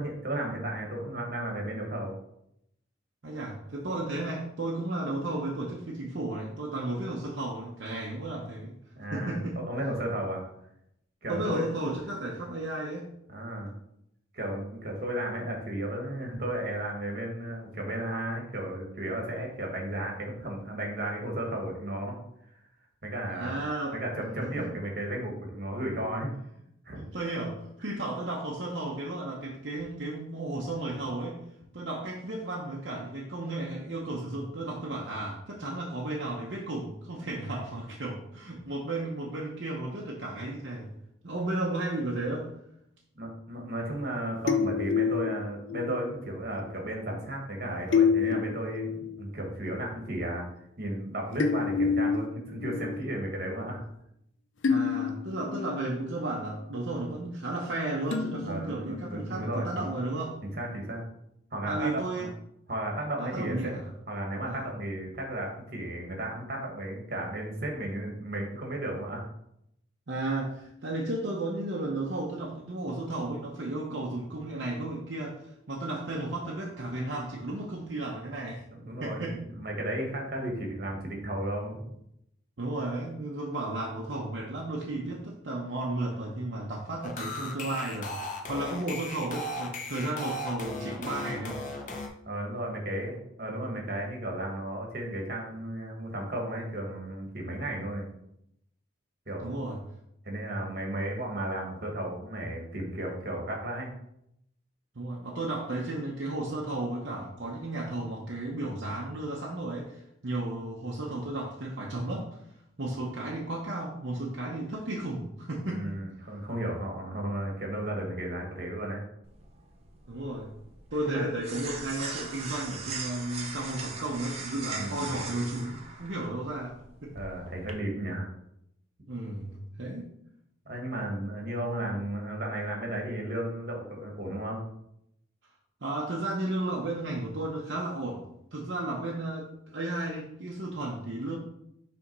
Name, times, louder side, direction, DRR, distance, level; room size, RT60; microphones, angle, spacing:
voice 1, 0.0-2.1 9.0-10.5 11.2-11.7 13.3-13.7 14.3-22.2 23.0-23.6 23.9-26.3 26.8-27.0 27.8-27.9 43.1-50.5 50.8-53.8 58.4-59.9 60.4-61.0 61.5-62.3 62.7-69.2 78.8-81.8 92.2-98.2 99.3-99.5 100.2-103.9 115.7-119.0 121.0-121.2 124.7-125.1 127.1-128.3 130.6-134.6, right 1 dB, 50° right, 0 dB, 1.5 m, -34 dB
voice 2, 3.2-8.7 9.1-9.6 11.3-13.1 23.3-23.9 24.4-24.7 27.0-31.4 31.7-40.9 41.2-42.5 54.7-60.3 61.7-62.3 63.2-63.8 64.5-64.6 70.1-79.4 82.6-91.7 99.4-99.8 104.9-112.3 112.8-116.0 120.1-120.5 120.9-126.7 127.0-127.1 129.1-130.0 135.8-141.4, right 2 dB, 65° right, -3 dB, 0.9 m, -34 dB
sound 1, 44.5-46.1 47.9-49.2 49.7-49.8 51.4-53.0 53.5-53.6 54.6-56.0 58.1-59.4, left 6 dB, 75° left, 0.5 m, -28 dB
sound 2, 87.0-92.1, left 1 dB, 40° left, 0.9 m, -37 dB
sound 3, 119.2-127.7, right 4 dB, 35° right, 0.8 m, -40 dB
5.7 x 3.5 x 5.3 m, 0.78 s
head